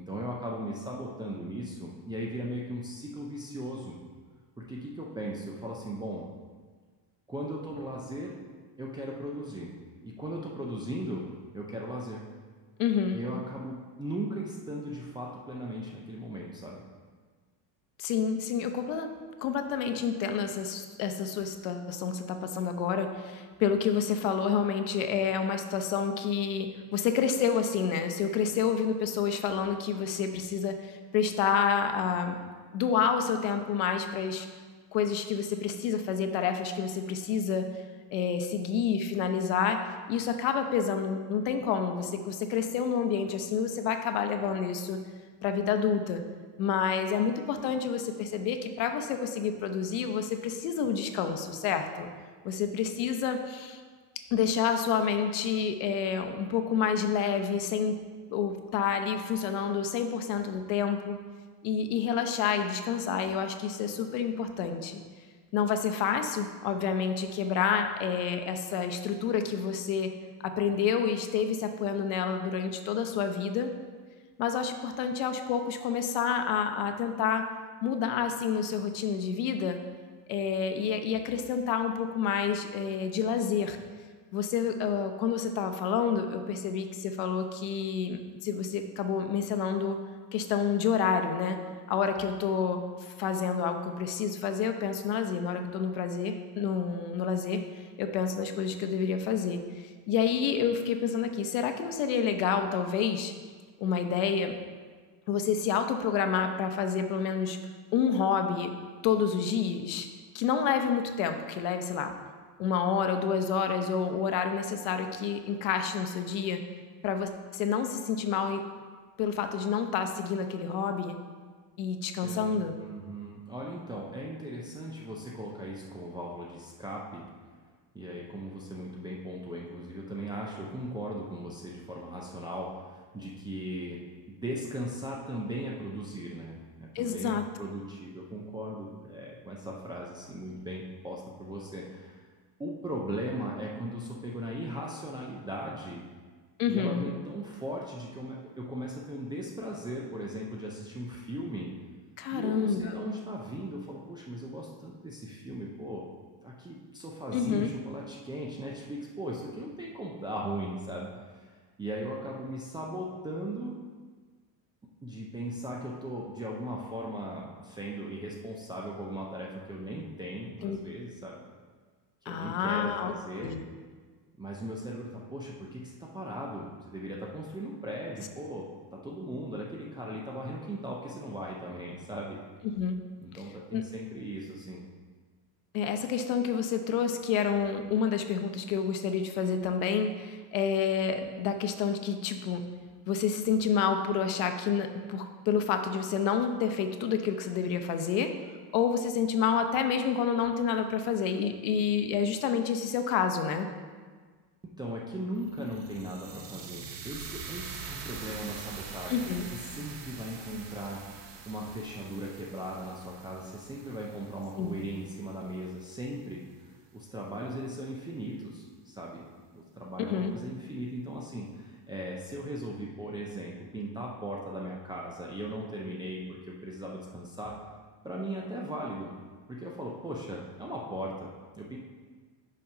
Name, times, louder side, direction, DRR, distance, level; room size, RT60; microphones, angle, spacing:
voice 1, 0.0-4.0 4.6-6.3 7.3-8.3 8.8-9.7 10.0-11.3 11.5-12.3 13.1-16.8 122.2-127.3 127.9-134.0 134.3-142.2 142.6-146.0 146.6-151.7 152.3-156.0 156.4-161.5 161.8-163.8 165.0-171.4 172.3-173.6 174.4-182.4 183.2-184.8 204.6-219.3 219.5-227.6 228.0-229.1 229.5-231.8, equal, 10° right, -4 dB, 0.3 m, -38 dB
voice 2, 12.8-13.2 18.0-19.1 19.4-32.4 32.7-34.5 34.9-37.7 38.1-39.8 40.1-45.0 45.4-46.2 46.6-52.1 52.4-53.8 54.3-58.0 58.3-61.2 61.6-65.0 65.5-70.1 70.4-73.7 74.4-77.4 77.8-79.8 80.3-83.8 84.3-90.0 90.3-91.6 91.9-97.6 98.0-103.3 103.8-104.6 105.3-107.6 107.9-108.7 109.0-110.1 110.3-112.1 112.6-116.6 117.0-118.6 119.2-121.2 121.8-122.8 136.9-137.4 146.6-147.1 152.2-153.0 157.3-157.7 170.6-170.8 172.3-173.1 173.4-173.6 182.6-183.0 183.7-183.8 185.7-192.6 193.1-198.3 198.7-203.7 209.1-209.4 214.6-214.8 220.1-220.3, left 7 dB, 70° left, 7 dB, 0.8 m, -29 dB
sound 1, 205.4-215.5, right 5 dB, 60° right, 1.0 m, -44 dB
5.4 x 5.2 x 5.4 m, 1.5 s
cardioid pair, 140°, 49 cm